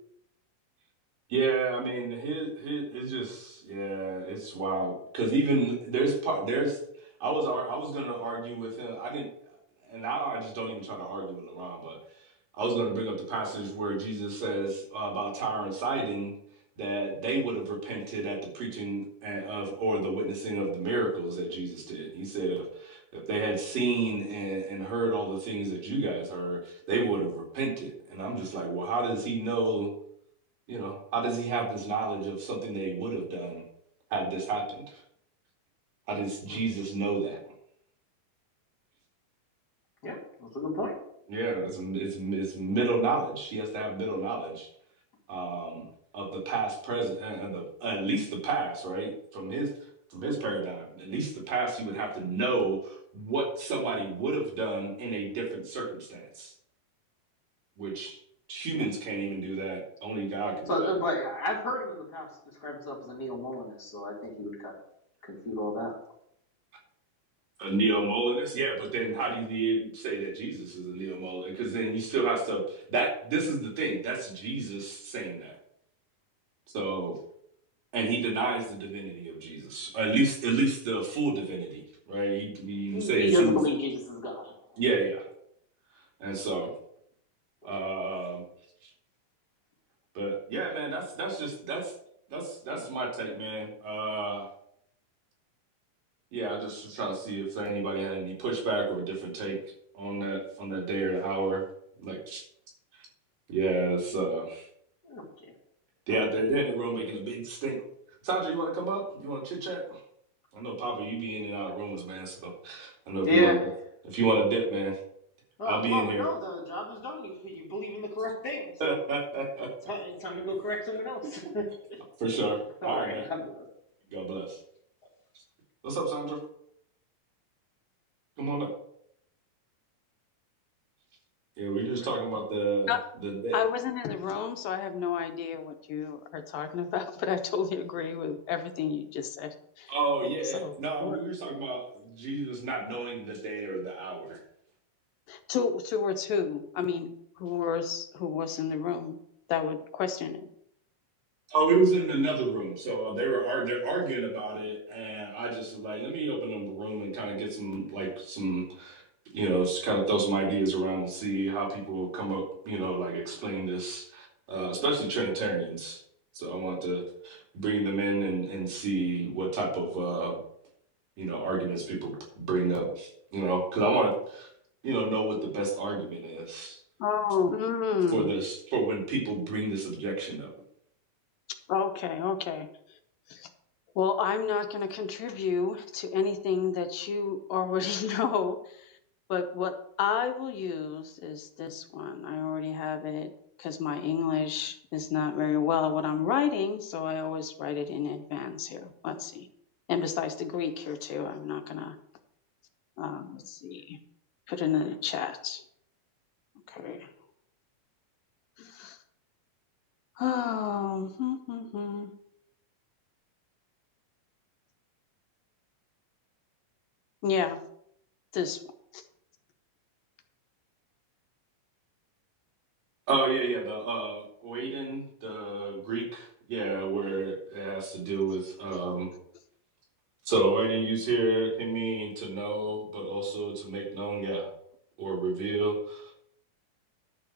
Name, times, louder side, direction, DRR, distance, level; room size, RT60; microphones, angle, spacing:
voice 1, 1.3-6.8 7.2-9.3 9.8-12.0 12.6-16.3 16.8-29.9 30.7-33.6 34.1-35.0 36.1-37.4 41.3-44.7 45.3-45.9 46.1-49.7 50.1-56.5 57.8-58.2 58.5-60.9 67.6-75.5 76.7-77.2 77.9-83.6 84.8-85.3 86.2-86.7 87.6-88.4 88.8-88.9 90.2-91.9 92.3-94.5 96.3-99.6 99.9-101.6 102.0-102.4 103.5-104.7 106.1-107.8 108.2-110.0 110.5-113.7 114.0-115.0 115.7-116.3 118.8-119.7 122.2-123.2 124.1-124.6 125.8-126.4 128.4-128.7 131.6-132.9 133.2-133.6 139.9-144.4 151.5-159.0 159.3-166.0 166.3-170.4 171.2-174.5 174.8-176.8 178.1-180.5 223.1-229.1 230.3-234.5 235.0-236.1, right 3 dB, 80° right, -1 dB, 4.4 m, -30 dB
voice 2, 40.0-41.0 58.7-58.9 60.7-62.3 62.6-64.7 65.2-65.9 82.9-84.5 92.8-92.9 105.0-105.2 106.1-106.4 113.2-113.6 115.6-118.9 119.9-121.6 122.8-123.6, left 1 dB, 30° left, -3 dB, 3.0 m, -31 dB
voice 3, 133.5-139.9 140.4-140.7 141.0-141.2 145.3-149.2 149.5-150.5 177.0-178.3 181.7-182.7 183.3-183.5 184.0-188.9 189.3-193.3 193.6-199.5 199.9-202.0 203.0-204.0 204.5-205.6 206.7-207.1 208.6-209.0 210.2-212.1 217.2-217.6 218.3-218.6 218.9-219.0, left 7 dB, 90° left, 7 dB, 2.7 m, -31 dB
11.0 x 4.9 x 7.6 m, 0.69 s
omnidirectional pair, 3.9 m